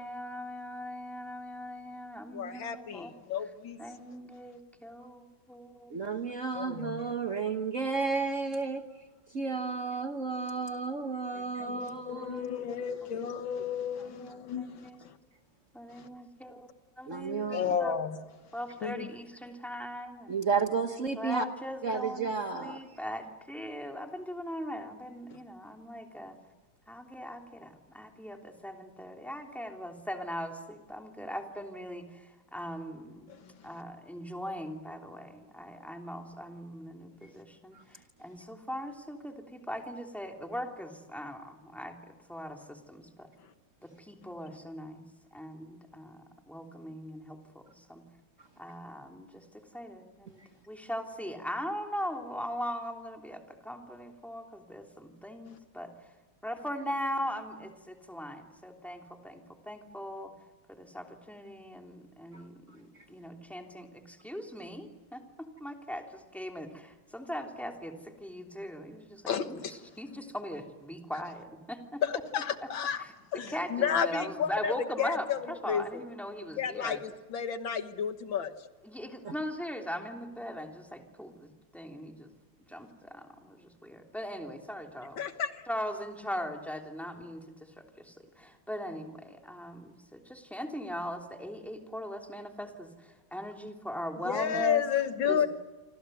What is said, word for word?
We're happy, no peace. Namyo Renge Kyo. twelve thirty Eastern Time. You gotta go sleep. You got a job. Sleep. I do. I've been doing all right. I've been, you know, I'm like a, I'll get, I'll get up. I'll be up at seven thirty. I get about seven hours sleep. I'm good. I've been really um, uh, enjoying. By the way, I, I'm also I'm in a new position, and so far so good. The people, I can just say the work is, I don't know. I, it's a lot of systems, but the people are so nice and uh, welcoming and helpful. So I'm just excited, and we shall see. I don't know how long I'm going to be at the company for, because there's some things, but for now, I'm, it's it's aligned. So thankful, thankful, thankful for this opportunity, and and you know, chanting. Excuse me, my cat just came in. Sometimes cats get sick of you too. He was just like, he just told me to be quiet. The cat just nah, I, was, I woke him up. First of all, I didn't even know he was here. Like late at night, you doing too much. Yeah, no, serious. I'm in the bed. I just like pulled the thing, and he just jumped. I don't know. It was just weird. But anyway, sorry, Charles. Charles in charge. I did not mean to disrupt your sleep. But anyway, um, so just chanting, y'all. It's the eight eight portal. Let's manifest this energy for our wellness. Yes, let's do it.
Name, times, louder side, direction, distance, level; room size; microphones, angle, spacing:
voice 1, 0.0-3.1 3.8-5.9 11.3-12.0 14.0-15.0 15.7-16.7 17.0-17.9 18.5-20.4 21.2-26.4 26.9-33.4 33.6-43.3 43.8-45.0 45.3-48.0 48.6-55.9 56.4-60.3 60.7-72.0 72.6-72.7 73.0-73.1 73.5-75.3 75.6-77.0 78.8-82.3 82.7-85.2 85.7-94.8 95.3-95.5, equal, ahead, 3.0 m, -40 dB
voice 2, 2.3-3.8 6.5-7.1 11.6-15.2 15.9-16.1 17.5-18.2 18.8-19.1 33.3-33.5 69.3-69.8 72.0-73.0 73.3-76.0 76.6-78.5 85.2-85.6 94.2-95.5, left 8 dB, 70° left, 2.0 m, -32 dB
voice 3, 5.9-8.8 9.3-12.4 17.1-17.8 20.3-21.5 21.8-22.8 37.7-37.8 62.3-62.4 79.2-79.3, right 4 dB, 45° right, 1.4 m, -32 dB
28.5 x 25.5 x 7.9 m
omnidirectional pair, 2.2 m